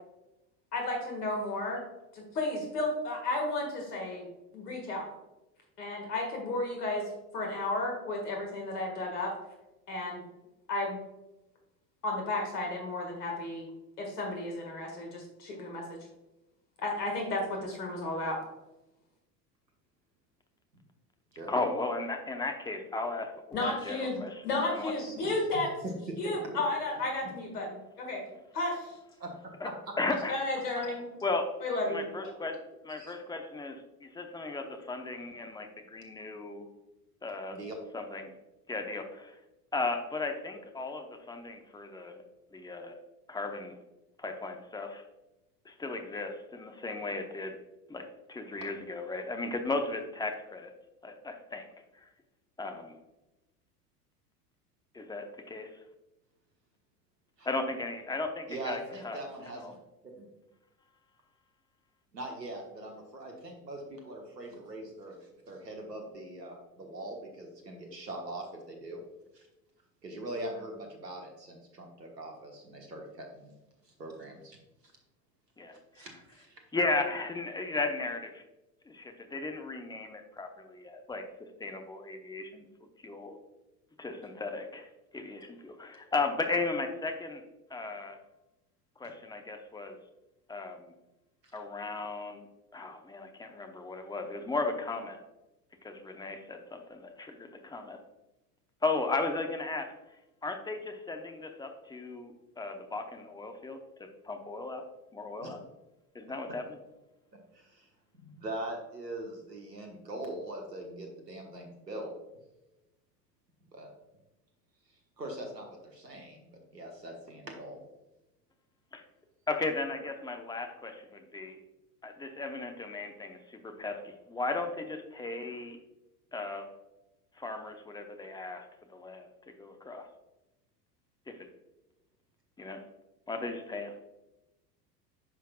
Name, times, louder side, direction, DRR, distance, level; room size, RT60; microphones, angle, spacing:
voice 1, 0.7-1.8 2.1-4.3 4.5-5.1 5.8-7.1 7.3-9.3 9.9-10.2 10.7-11.0 12.0-13.6 14.0-16.0 16.8-18.4 23.5-25.7 26.2-28.2 28.5-28.9 30.3-31.0 31.6-32.3, left 2 dB, 70° left, 0 dB, 1.9 m, -33 dB
voice 2, 21.5-23.3 23.6-24.4 24.7-24.9 30.0-30.4 31.2-31.4 31.9-32.5 32.8-36.6 37.2-37.6 37.9-38.2 38.7-39.3 39.7-42.2 42.5-43.0 43.3-43.8 44.2-45.0 45.7-47.6 47.9-48.0 48.3-50.7 51.0-51.6 52.6-52.9 54.9-55.7 57.4-58.8 59.0-59.2 59.6-59.7 75.6-76.1 76.7-78.4 78.9-81.2 81.6-82.6 83.0-83.4 84.0-84.9 85.1-87.4 87.7-88.2 89.0-90.0 90.5-90.9 91.5-92.5 92.7-95.2 95.8-98.0 98.8-99.9 100.4-103.8 104.2-104.8 105.1-105.6 106.1-106.6 118.9-119.0 119.5-121.6 122.0-125.8 126.3-126.6 127.4-128.7 128.9-129.3 129.6-130.1 132.6-132.8 133.3-133.9, left 3 dB, 10° left, 5 dB, 0.8 m, -35 dB
voice 3, 29.2-29.7 33.0-33.1 37.5-37.8 57.4-57.5 58.5-59.8 60.2-60.3 62.1-65.2 65.5-69.0 69.3-69.5 70.0-73.5 73.8-74.6 75.9-76.6 91.5-91.6 105.4-105.5 107.5-107.9 108.2-112.1 113.7-113.9 115.2-117.8, right 1 dB, 85° right, 2 dB, 1.4 m, -42 dB
9.7 x 5.6 x 2.3 m, 0.98 s
figure-of-eight pair, 80°, 48 cm